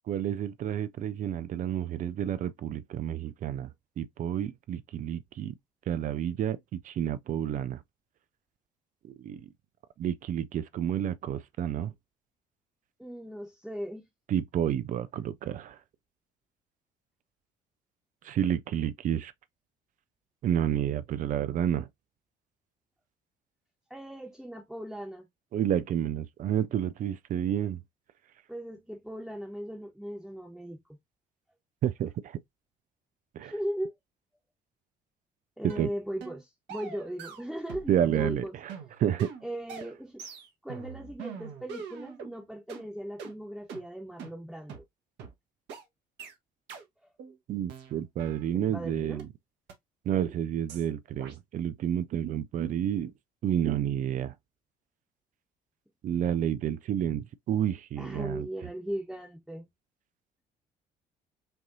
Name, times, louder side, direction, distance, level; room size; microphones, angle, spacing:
voice 1, 0.1-3.7 4.0-5.5 5.9-7.8 9.0-9.5 10.0-11.9 14.3-15.8 18.2-19.3 20.4-21.9 25.5-27.8 31.8-32.4 33.4-33.5 35.8-35.9 37.9-38.7 39.0-39.3 47.5-49.3 50.1-53.1 53.4-54.3 56.0-58.5, right 10 dB, 40° right, 0.5 m, -30 dB
voice 2, 13.0-14.1 23.9-25.2 28.5-31.0 33.4-33.9 35.6-38.5 39.4-40.2 40.6-44.7 47.0-47.1 48.5-49.2 58.0-59.7, equal, ahead, 1.1 m, -38 dB
sound 1, 35.7-35.9 36.2-36.4 36.7-37.9 38.2-42.3 42.7-42.8 43.2-43.3 43.7-43.8 44.2-44.3 44.7-44.8 45.2-45.3 45.7-45.8 46.2-46.3 46.7-46.8 47.2-47.4 47.7-48.9 49.2-49.3 49.7-49.8 50.2-50.4 50.7-50.9 51.2-51.4, right 6 dB, 55° right, 1.0 m, -43 dB
5.5 x 2.7 x 2.6 m
figure-of-eight pair, 50°, 21 cm